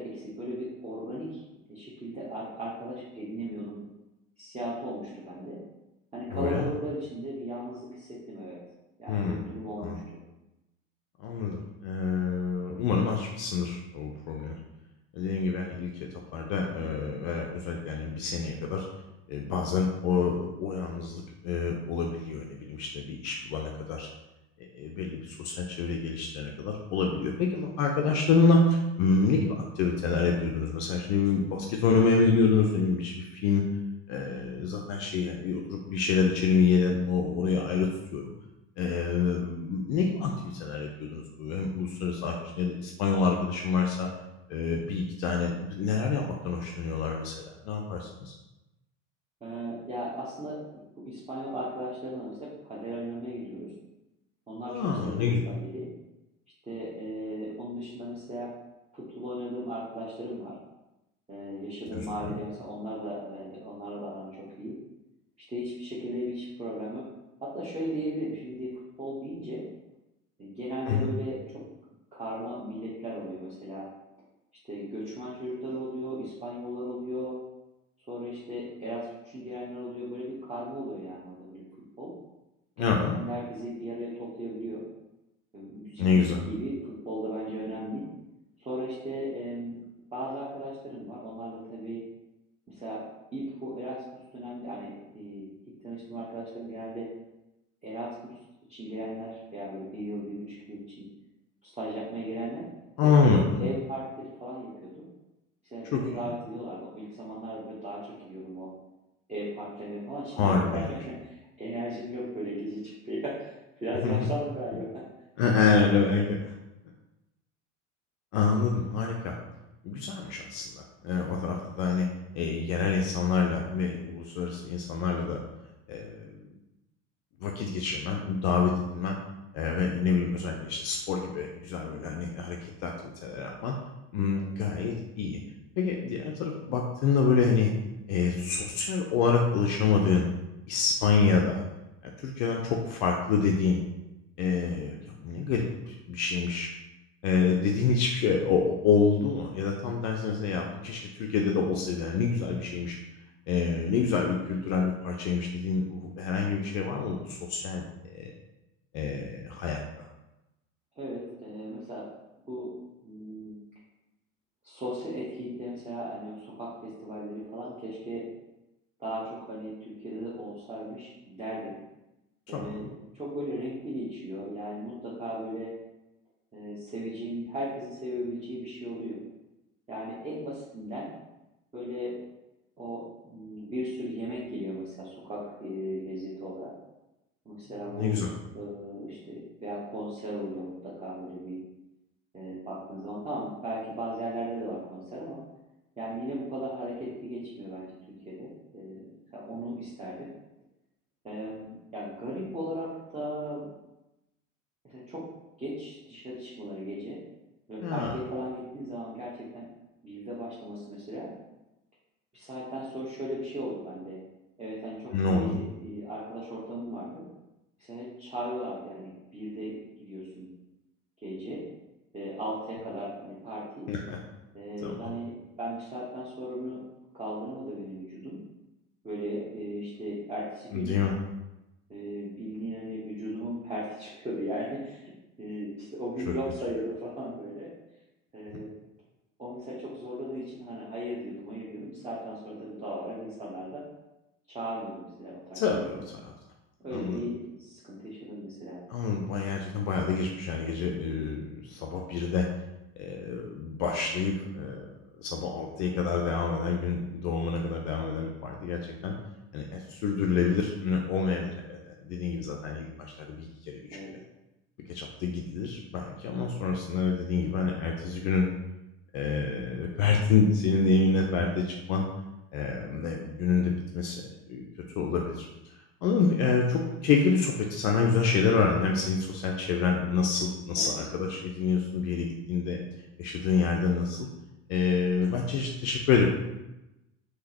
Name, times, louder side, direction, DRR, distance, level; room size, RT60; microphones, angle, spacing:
voice 1, 0.0-1.4 1.7-3.8 4.4-5.6 6.1-8.6 9.0-10.2 16.8-17.1 49.4-50.6 51.0-53.7 54.5-55.9 56.7-58.5 58.9-60.5 61.3-64.3 64.6-64.7 65.5-67.0 67.4-69.6 70.4-71.5 72.1-73.9 74.7-77.3 78.1-81.7 82.0-82.1 82.8-84.8 85.5-88.1 88.6-89.8 90.1-92.0 92.7-93.0 93.3-94.0 94.3-95.4 95.8-97.1 97.8-98.4 98.7-101.1 101.6-102.6 103.2-105.1 105.7-108.7 109.3-115.0 134.3-134.5 161.0-162.1 162.5-162.7 163.0-163.6 164.6-168.3 169.0-169.7 170.0-171.8 172.5-175.7 176.5-179.2 179.9-181.1 181.7-182.1 182.8-186.7 187.4-191.6 192.3-195.4 196.0-198.0 198.3-200.3 201.2-203.7 204.8-205.2 205.6-207.2 207.7-209.6 210.0-211.3 212.3-214.2 214.6-217.2 217.8-220.5 221.2-221.6 222.1-223.9 224.5-226.8 227.1-228.4 229.0-230.9 231.9-235.0 235.4-237.7 238.3-238.7 239.4-243.8 244.5-246.0 246.8-248.8 263.9-264.1 280.8-281.0, equal, 15° right, -7 dB, 0.9 m, -37 dB
voice 2, 6.3-6.7 9.1-9.4 9.8-10.0 11.2-14.6 15.1-15.9 16.3-18.9 19.3-24.1 24.7-33.6 34.1-38.3 38.8-44.1 44.5-48.3 54.7-55.4 61.9-62.3 70.9-71.1 82.8-83.2 86.0-86.4 103.0-103.7 105.9-106.0 110.4-111.0 114.0-114.3 115.4-116.5 118.3-119.3 119.8-122.1 122.3-125.4 125.9-126.3 127.4-129.2 129.5-133.8 134.1-135.4 135.8-137.7 138.1-140.3 140.7-141.6 142.0-143.8 144.4-146.7 147.2-153.0 153.5-157.8 158.1-158.3 158.9-160.1 172.5-172.9 188.0-188.3 207.8-208.1 215.1-215.6 223.9-224.2 224.8-225.1 230.7-231.1 236.3-236.4 245.5-246.3 246.9-247.2 248.9-252.5 253.0-254.9 255.2-259.1 259.5-263.8 264.9-268.5 269.1-272.0 272.5-274.7 275.0-282.8 283.2-284.3 284.7-286.3, left 5 dB, 45° left, 1 dB, 0.5 m, -27 dB
3.7 x 2.9 x 2.9 m, 0.95 s
figure-of-eight pair, 70°, 40 cm